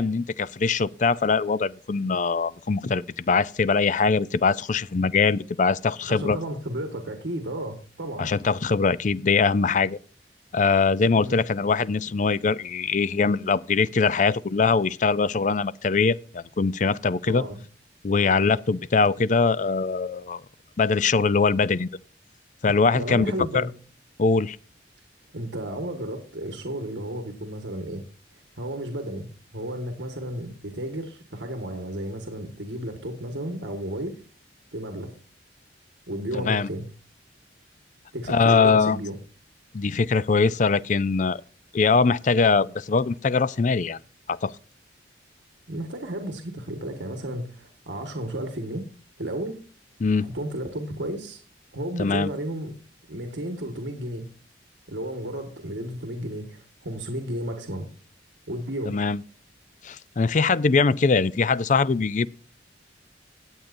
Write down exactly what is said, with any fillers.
ان انت كفريش وبتاع، فلا الوضع بيكون آه، بيكون مختلف. بتبقى عايز تقبل اي حاجه، بتبقى عايز تخش في المجال، بتبقى عايز تاخد عشان خبره. تضمن خبرتك اكيد، اه طبعا. عشان تاخد خبره اكيد، دي اهم حاجه. آه زي ما قلت لك، انا الواحد نفسه ان هو يجر... ايه يعمل ابجريد كده لحياته كلها، ويشتغل بقى شغلانه مكتبيه، يعني يكون في مكتب وكده، اه وعلى اللابتوب بتاعه كده، آه بدل الشغل اللي هو البدني ده. فالواحد طب كان انا خلي بيفكر. بالك، قول. انت عمرك جربت الشغل اللي هو بيكون مثلا ايه؟ هو مش بدني، هو انك مثلا بتاجر في حاجه معينه، زي مثلا تجيب لابتوب مثلا او موبايل بمبلغ وتبيعه مبلغ تمام. تاني، تكسب فيه زياده بس آه تبيعه. دي فكره كويسه، لكن آه، هي اه محتاجه، بس برضه محتاجه راس مالي يعني، اعتقد. محتاجه حاجات بسيطه، خلي بالك يعني مثلا عشرة خمسة عشر الف جنيه في الاول، امم. تحطهم في لابتوب كويس، هوب تزود تمام. عليهم ميتين تلتمية جنيه، اللي هو مجرد ميتين تلتمية جنيه، خمسمية جنيه ماكسيمم، وتبيعه. تمام. انا في حد بيعمل كده، يعني في حد صاحبي بيجيب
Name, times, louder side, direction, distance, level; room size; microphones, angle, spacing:
voice 1, 0.0-6.4 8.2-10.0 10.5-17.4 18.0-20.4 20.8-21.9 22.6-23.3 23.5-23.7 24.2-24.6 36.3-36.7 38.3-39.0 39.7-41.4 41.7-44.0 44.3-44.5 50.0-50.3 52.0-52.3 58.9-59.2 59.8-62.3, left 4 dB, 45° left, 0.5 m, -22 dB
voice 2, 6.1-8.3 11.2-11.4 17.3-17.6 22.9-23.7 25.3-28.0 28.3-34.2 34.7-35.1 36.1-36.9 38.1-39.2 45.7-48.9 49.2-49.6 50.1-51.4 51.7-52.8 53.1-54.3 54.9-57.9 58.5-58.9, right 1 dB, 80° right, 1.6 m, -33 dB
17.5 x 8.1 x 2.6 m
head